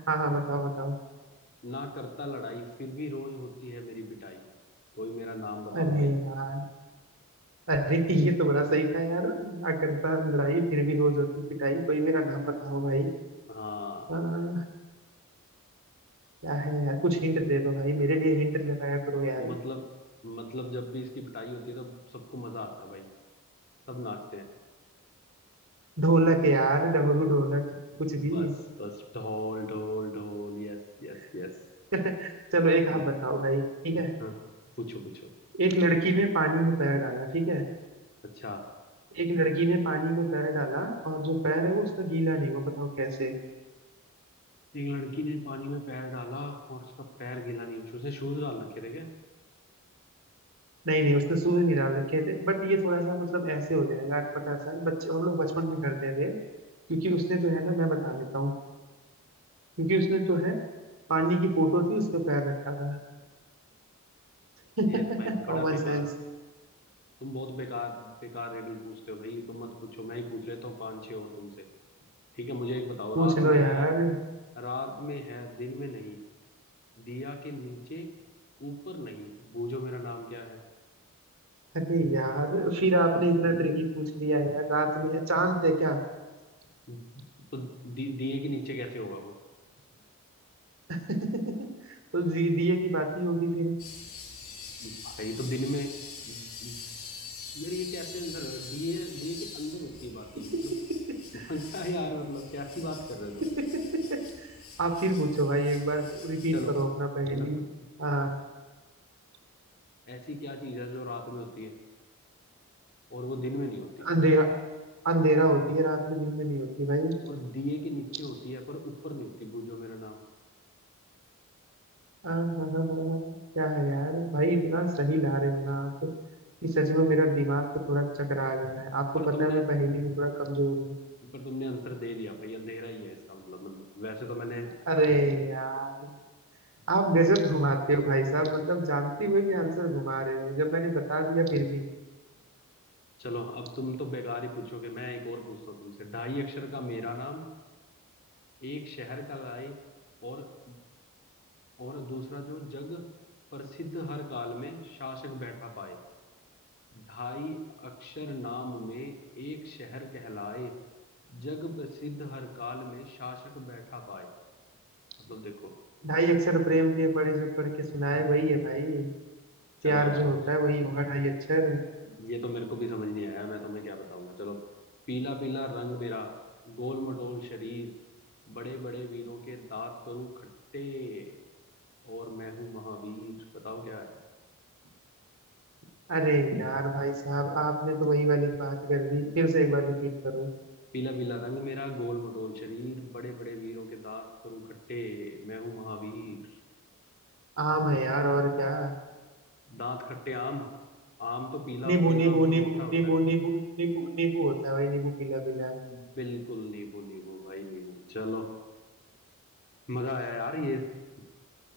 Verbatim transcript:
हाँ हाँ, बताओ बताओ। ना करता लड़ाई फिर भी रोज होती है मेरी पिटाई। कोई मेरा नाम बताओ अरे भाई। यार, अरे ये तो बड़ा सही था यार। ना करता लड़ाई फिर भी रोज होती पिटाई, कोई मेरा नाम बताओ भाई। हाँ। आ, क्या है यार, कुछ हिंट दे दो भाई, मेरे लिए हिंट लगाया करो यार। मतलब मतलब जब भी इसकी पिटाई होती है तो सबको मजा आता है भाई। सब नाचते हैं। ढोलक यार, डमरू ढोलक, कुछ भी। बस बस ढोल ढोल ढोल, यस यस यस। चलो एक आप बताओ भाई, ठीक है। हाँ, पूछो पूछो। एक लड़की ने पानी में पैर डाला, ठीक है। अच्छा। एक लड़की ने पानी में पैर डाला, और जो पैर है वो उसका गीला नहीं हुआ, बताओ कैसे। एक लड़की ने पानी में पैर डाला और उसका पैर गीला नहीं हुआ। उसने शूज डाल रखे थे क्या? नहीं नहीं, उसने शूज नहीं डाल रखे थे, बट ये थोड़ा सा मतलब ऐसे हो जाएगा अटपटा सा, बच्चे हम लोग बचपन में करते थे। क्योंकि उसने जो है ना, मैं बता देता हूँ। क्योंकि उसने जो है, पानी की फोटो थी, उस पर पैर रखा था। ये तो भाई बड़ा कॉमन बेकार। सेंस। तुम बहुत बेकार बेकार रेडल पूछते हो भाई। तुम मत पूछो, मैं ही पूछ लेता हूँ पाँच छः और तुमसे। ठीक है, मुझे एक बताओ। पूछ रात लो में है, यार। रात में है दिन में नहीं, दिया के नीचे ऊपर नहीं, बूझो मेरा नाम क्या है। अरे यार, फिर आपने इतना ट्रिकी पूछ लिया यार, रात में है, चांद है क्या। तो दी, दिए के नीचे कैसे होगा वो? तो जी दिए की बात ही होगी फिर। भाई तो दिन में यार, ये कैसे अंदर दिए दिए के अंदर होती है बात, मतलब क्या यार, मतलब क्या सी बात कर रहे हो तुम? आप फिर पूछो भाई, एक बार रिपीट चलो, करो अपना पहले। चलो। हाँ। ऐसी क्या चीज़ है जो रात में होती है और वो दिन में नहीं होती? अंधेरा। अंधेरा होती है रात में, दिन में नहीं होती भाई। और दिए के नीचे होती है पर ऊपर नहीं होती, बूझो मेरा नाम। आ, क्या है यार भाई, इतना सही ला रहे हो ना आप, कि सच में मेरा दिमाग तो थोड़ा चकरा गया है। आपको पर पता है तुमने मैं पहेली में थोड़ा कमजोर हूँ। पर तुमने आंसर दे दिया भाई, अंधेरा ही है इसका मतलब। मतलब वैसे तो मैंने। अरे यार, आप गजब घुमाते हो भाई साहब, मतलब जानते हुए भी आंसर घुमा रहे हो, जब मैंने बता दिया फिर भी। चलो अब तुम तो बेकार ही पूछोगे, मैं एक और पूछता हूँ तुमसे। ढाई अक्षर का मेरा नाम, एक शहर का लाए, और और दूसरा जो जग प्रसिद्ध हर काल में शासक बैठा पाए। ढाई अक्षर नाम में एक शहर कहलाए, जग प्रसिद्ध हर काल में शासक बैठा पाए। मतलब देखो। ढाई अक्षर प्रेम के पढ़े जो पढ़ के सुनाए, वही है भाई। चलो प्यार जो यार, होता है वही होगा ढाई अक्षर। ये तो मेरे को भी समझ नहीं आया, मैं तुम्हें क्या बताऊंगा। चलो। पीला पीला रंग मेरा, गोल मटोल शरीर, बड़े बड़े वीरों के दांत करूं खट्टे, और मैं हूं महावीर। बताओ क्या है? अरे यार भाई साहब, आपने तो वही वाली बात कर दी, फिर से एक बार रिपीट करो। पीला पीला रंग मेरा, गोल मटोल शरीर, बड़े बड़े वीरों के दांत करूं खट्टे, मैं हूं महावीर। आम है यार, और क्या। दांत खट्टे आम। आम तो पीला नींबू होता है और नींबू नींबू मीठा होता नींबू है। नींबू नींबू नींबू होता है भाई, नींबू पीला पीला। बिल्कुल नींबू नींबू भाई नींबू। चलो, मजा आया यार ये।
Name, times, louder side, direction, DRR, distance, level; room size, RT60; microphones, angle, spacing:
voice 1, 0.1-1.0 5.7-6.6 7.7-11.3 11.6-13.1 14.1-14.6 16.4-19.5 26.0-27.6 28.0-28.5 31.9-34.1 35.6-37.6 39.1-43.4 50.8-56.4 56.9-58.5 59.8-60.6 61.1-63.0 64.8-66.0 73.1-74.2 81.7-86.0 90.9-91.7 92.1-93.7 100.5-101.2 103.6-104.2 104.8-107.6 108.0-108.4 114.0-114.5 115.0-117.2 122.2-126.1 126.6-131.0 134.9-136.1 136.9-141.9 166.0-169.1 169.8-171.8 186.1-190.5 197.6-198.9 201.8-205.8, right 1 dB, 65° right, 7 dB, 2.9 m, -26 dB
voice 2, 1.6-4.4 4.9-6.2 13.5-14.2 19.4-19.8 20.2-23.1 23.9-24.5 28.2-28.5 28.8-31.5 32.9-33.0 34.2-34.4 34.8-35.1 38.3-38.7 44.7-49.1 64.8-66.1 67.2-71.7 72.3-73.9 74.5-76.2 77.0-78.1 78.6-80.6 86.9-87.0 87.5-89.3 94.8-96.0 96.3-96.8 97.5-100.7 101.3-103.4 106.5-106.7 107.3-107.5 110.1-111.7 113.1-114.1 117.2-120.2 129.2-129.6 131.2-134.8 137.1-137.2 143.2-147.4 148.6-149.8 150.2-150.7 151.8-153.1 153.5-156.0 156.9-160.7 161.3-164.3 165.3-165.7 166.0-166.1 169.8-170.3 172.2-174.6 175.1-176.3 176.7-177.9 178.5-180.5 180.7-181.4 182.0-184.1 190.9-196.6 199.7-200.7 201.2-203.1 205.9-208.5 209.9-210.9, left 1 dB, 45° left, 3 dB, 3.0 m, -37 dB
sound 1, 93.8-106.8, left 5 dB, 70° left, 6.6 m, -45 dB
20.0 x 16.0 x 9.9 m, 1.2 s
head